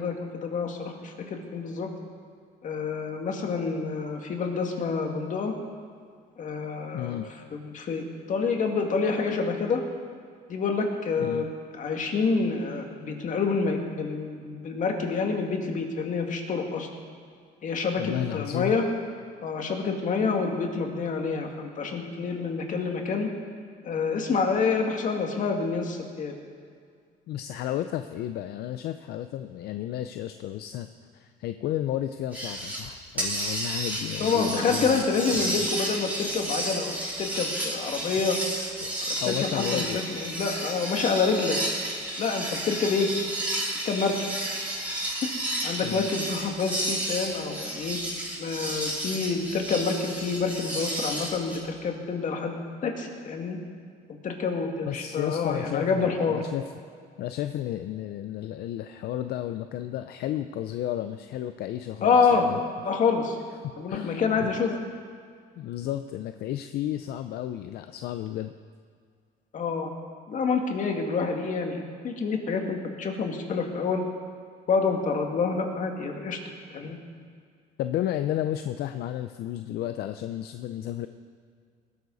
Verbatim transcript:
حاجة كده بقى الصراحة مش فاكر فين بالظبط. آه مثلا آه، في بلدة اسمها بندقة. آه مم. في, في إيطاليا، جنب إيطاليا حاجة شبه كده. دي بقول لك مم. آه عايشين، آه بيتنقلوا بالم... بال... بالمركب، يعني من بيت لبيت، فاهمني؟ مفيش طرق أصلا. هي شبكة والله آه، العظيم. مية. اه شبكة مية والبيوت مبنية عليها، فأنت عشان تتنقل من مكان لمكان. آه اسمع ايه، بحث عنها، اسمها فينيس بتاعي. بس حلاوتها في ايه بقى؟ يعني انا شايف حلاوتها، يعني ماشي قشطة، بس ه- هيكون الموارد فيها صعبة صح؟ ولا ولا عادي طبعا موجودة؟ تخيل كده انت نازل من بيتكم، بدل ما بتركب عجلة أو تركب عربية، او بتركب ماشي على حتى رجلك. بتركب، لا اه ماشي على رجلك. لا انت بتركب ايه؟ بتركب مركب. عندك مم. مركب خاص فيك، فاهم؟ او يعني ايه، ما- في بتركب مركب، في مركب متوفر عامة، بتركب تمضي على حد تاكسي، فاهمني؟ وبتركب وبتمشي، بس يا اسطى فاه انا يعني شايف عجبني ان انا الحوار. شايف انا شايف ان ان ان ال- الحوار ده او المكان ده حلو كزيارة، مش حلو كعيشة خالص اه يعني. لا خالص، انا بقول لك مكان عايز اشوفه. بالظبط، انك تعيش فيه صعب قوي، لا صعب بجد. اه لا، ممكن يعجب الواحد ايه، يعني في كمية حاجات انت بتشوفها مستحيلة في الأول، بعد ما تتعرض لها لا عادي يعني قشطة، فاهمني؟ طب بما اننا مش متاح معانا الفلوس دلوقتي علشان نسافر نسافر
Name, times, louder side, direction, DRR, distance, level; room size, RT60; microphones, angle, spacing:
voice 1, 0.0-1.9 2.6-5.5 6.4-7.2 7.5-9.8 10.5-11.5 11.8-16.9 17.6-18.8 19.4-23.3 23.8-26.4 34.2-38.4 39.1-41.6 42.2-43.1 43.8-44.2 44.5-44.6 45.6-48.0 48.4-52.6 52.8-53.6 54.2-56.4 62.0-62.5 62.8-63.4 63.8-64.7 69.5-69.9 70.3-74.0 74.7-76.4 76.7-77.0, left 5 dB, 50° left, 2 dB, 2.2 m, -27 dB
voice 2, 6.9-7.3 11.2-11.5 18.0-18.7 22.4-22.5 24.1-24.2 27.3-30.9 31.1-35.0 35.3-35.6 38.8-38.9 39.2-40.0 45.8-46.1 54.8-56.7 57.2-62.6 63.6-64.9 65.6-68.5 77.8-81.1, left 12 dB, 70° left, 9 dB, 0.6 m, -32 dB
sound 1, 32.3-32.9 33.2-51.6, right 1 dB, 10° right, 4.5 m, -32 dB
20.0 x 13.0 x 4.1 m, 2.1 s
cardioid pair, 110°, 17 cm